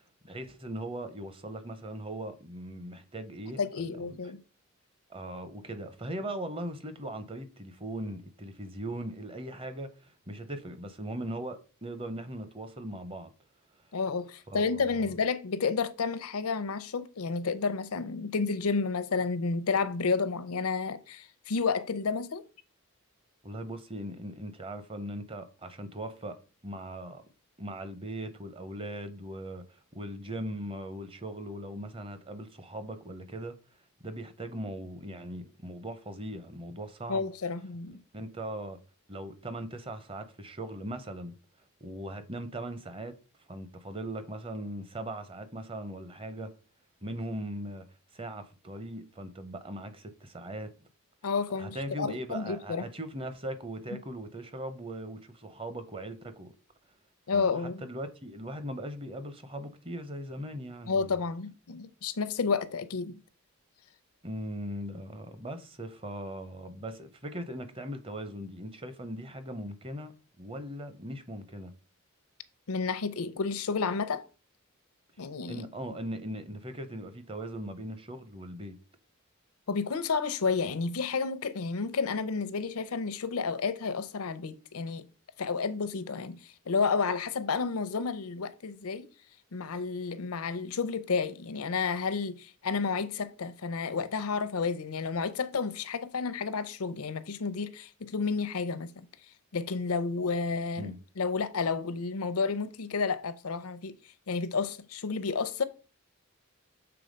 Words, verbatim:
بحيث ان هو يوصل لك مثلا هو محتاج ايه، محتاج ايه او اوكي. آه وكده. فهي بقى والله وصلت له عن طريق التليفون، التلفزيون، اي حاجه، مش هتفرق، بس المهم ان هو نقدر ان احنا نتواصل مع بعض. اه اه. ف طب انت بالنسبة لك بتقدر تعمل حاجة مع الشغل؟ يعني تقدر مثلا تنزل جيم مثلا، تلعب رياضة معينة في وقت لده مثلا؟ والله بصي، إن إن انت عارفه ان انت عشان توفق مع مع البيت والاولاد و... والجيم والشغل، ولو مثلا هتقابل صحابك ولا كده، ده بيحتاج مو... يعني موضوع فظيع، الموضوع اه صعب. بصراحة. انت لو تمن تسع ساعات في الشغل مثلا، وهتنام تمن ساعات، فانت فاضل لك مثلا سبع ساعات مثلا ولا حاجة، منهم ساعة في الطريق، فانت بقى معاك ست ساعات. اه فمش هتعمل فيهم هتبقى ايه ارقام ايه بقى؟ بصراحة. هتشوف نفسك وتاكل وتشرب و- وتشوف صحابك وعيلتك و... اه اه. فحتى دلوقتي الواحد ما بقاش بيقابل صحابه كتير زي زمان اه يعني. طبعا يعني مش نفس الوقت اكيد. مم، ده بس ف بس فكرة انك تعمل توازن دي، انت شايفة ان دي حاجة ممكنة ولا مش ممكنة؟ من ناحية ايه؟ كل الشغل عامة ان يعني. اه ان ان ان فكرة ان يبقى في توازن ما بين الشغل والبيت. هو بيكون صعب شوية يعني، في حاجة ممكن يعني، ممكن أنا بالنسبة لي شايفة إن الشغل أوقات هيأثر على البيت يعني، في أوقات بسيطة يعني، اللي هو أو على حسب بقى أنا منظمة الوقت إزاي مع ال... مع الشغل بتاعي يعني. أنا هل أنا مواعيد ثابتة فأنا وقتها هعرف أوازن يعني؟ لو مواعيد ثابتة ومفيش حاجة فعلا، حاجة بعد الشغل يعني، مفيش مدير يطلب مني حاجة مثلا. لكن لو مم. لو لأ، لو الموضوع ريموتلي كده لأ بصراحة في يعني، بيتأثر الشغل، بيأثر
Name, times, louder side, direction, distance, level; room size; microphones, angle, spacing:
voice 1, 0.2-4.2 5.1-13.3 14.5-15.1 23.4-26.4 26.6-27.2 27.6-33.6 34.0-37.3 38.1-38.8 39.1-41.4 41.8-43.1 43.5-46.5 47.0-47.8 48.1-50.7 51.6-56.5 57.3-61.2 64.2-71.7 75.5-78.8 100.8-101.0, right 1 dB, 25° right, 0.7 m, -39 dB
voice 2, 3.6-4.4 13.9-22.4 37.1-38.0 51.2-52.8 57.3-57.8 60.9-63.2 72.7-74.2 75.2-75.7 79.7-85.0 85.4-89.1 89.5-99.0 99.5-103.9 104.3-105.6, left 5 dB, 85° left, 0.6 m, -31 dB
6.9 x 3.7 x 5.2 m
head